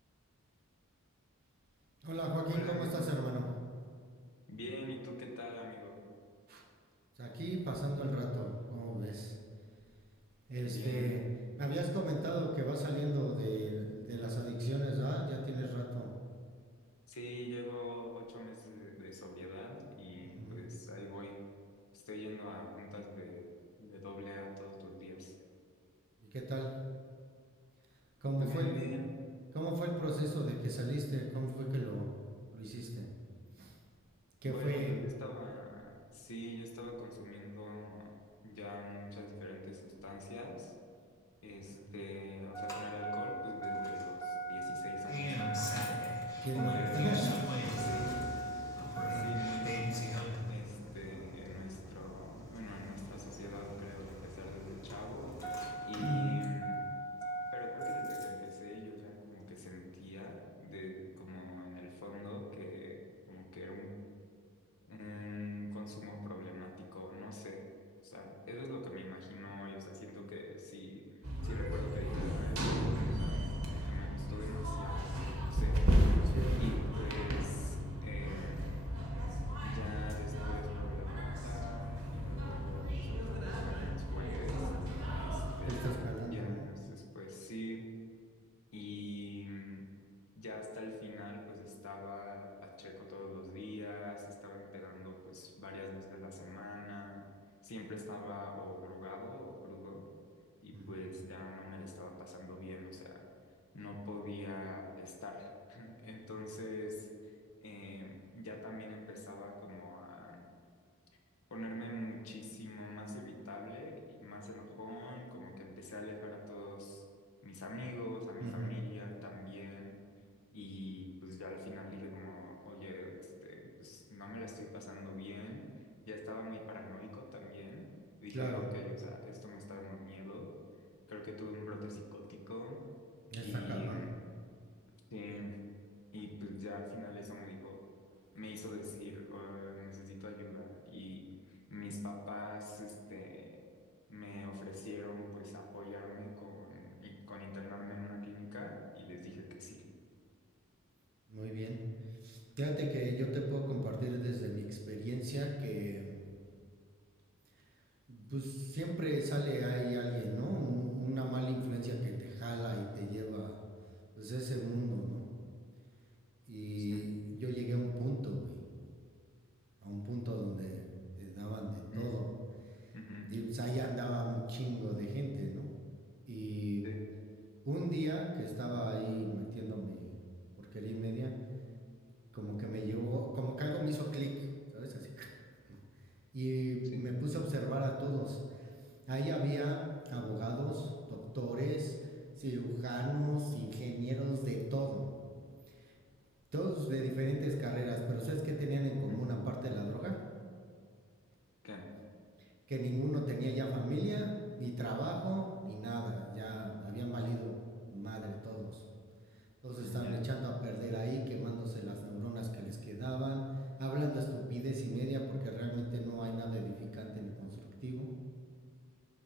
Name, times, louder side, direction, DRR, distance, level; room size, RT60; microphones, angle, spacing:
voice 1, 2.0-3.4 6.5-6.6 7.2-9.4 10.5-11.2 11.6-16.1 20.2-20.6 26.3-26.7 28.2-28.7 29.5-32.1 32.5-33.1 33.6-33.7 34.4-34.9 46.4-47.4 48.8-49.3 56.0-56.4 76.2-76.6 85.7-86.7 100.7-101.1 118.4-118.7 128.3-128.7 133.3-134.0 151.3-151.8 152.2-156.2 158.1-163.5 164.2-165.3 166.5-168.6 169.8-170.9 171.2-172.2 173.3-175.7 176.3-176.9 177.7-180.1 180.6-181.3 182.3-184.5 184.7-185.3 185.7-185.8 186.3-188.7 189.1-195.0 195.7-195.9 196.5-200.2 202.7-207.6 207.9-208.8 209.6-213.4 213.8-218.1, right 1 dB, 40° right, 1 dB, 0.6 m, -37 dB
voice 2, 2.5-3.1 4.5-6.0 10.6-11.2 17.1-21.4 21.9-23.5 23.8-25.3 28.4-29.1 34.4-38.2 38.4-40.7 41.4-45.9 46.7-47.3 47.7-48.2 49.1-56.8 57.5-63.0 63.3-63.9 64.9-67.6 68.0-75.8 76.1-76.2 76.5-78.8 79.6-84.7 85.1-86.0 86.2-87.8 88.7-89.9 90.4-97.3 97.6-100.0 100.6-103.3 103.7-107.3 107.6-110.4 111.5-117.0 117.4-120.0 120.5-125.6 126.1-127.9 128.2-130.5 131.1-132.8 133.4-134.1 135.1-135.6 136.1-137.8 138.3-141.2 141.5-143.6 144.1-149.8 166.9-167.1 171.9-172.1 172.9-173.3 176.8-177.0 186.9-187.0 199.1-199.4 201.6-201.9 209.8-210.3, left 1 dB, 70° left, 3 dB, 0.7 m, -45 dB
Engine starting, 42.5-58.5 59.7-59.8, right 1 dB, 15° left, 0.6 m, -39 dB
sound 1, 71.2-85.9, equal, 70° right, 1.0 m, -35 dB
11.0 x 3.6 x 2.7 m, 2.1 s
head